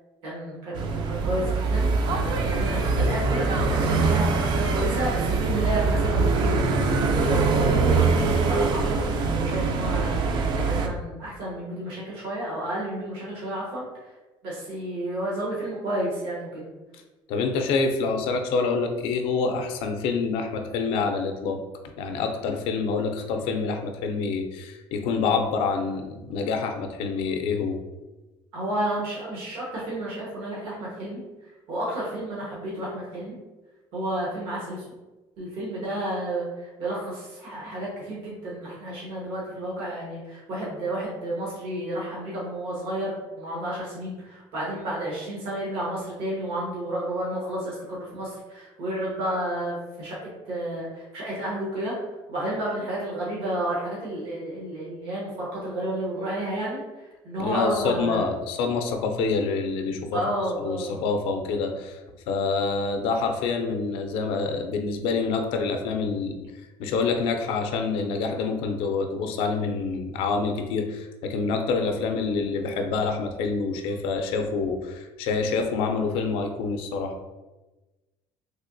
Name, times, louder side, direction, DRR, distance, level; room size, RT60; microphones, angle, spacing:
voice 1, 0.2-6.7 7.0-10.2 10.5-13.9 14.4-16.6 28.5-31.2 31.7-33.3 33.9-34.8 35.4-36.5 36.8-50.2 50.5-51.9 52.3-56.8 57.2-58.2 60.1-60.9, right 1 dB, 75° right, -6 dB, 1.2 m, -31 dB
sound 1, 0.7-10.9, right 4 dB, 55° right, 0.4 m, -23 dB
voice 2, 17.3-21.6 22.0-27.8 57.4-60.2 60.6-62.0 62.3-66.4 66.8-77.2, left 4 dB, 75° left, 5 dB, 0.4 m, -27 dB
3.3 x 2.9 x 2.5 m, 1.1 s
cardioid pair, 125°, 9 cm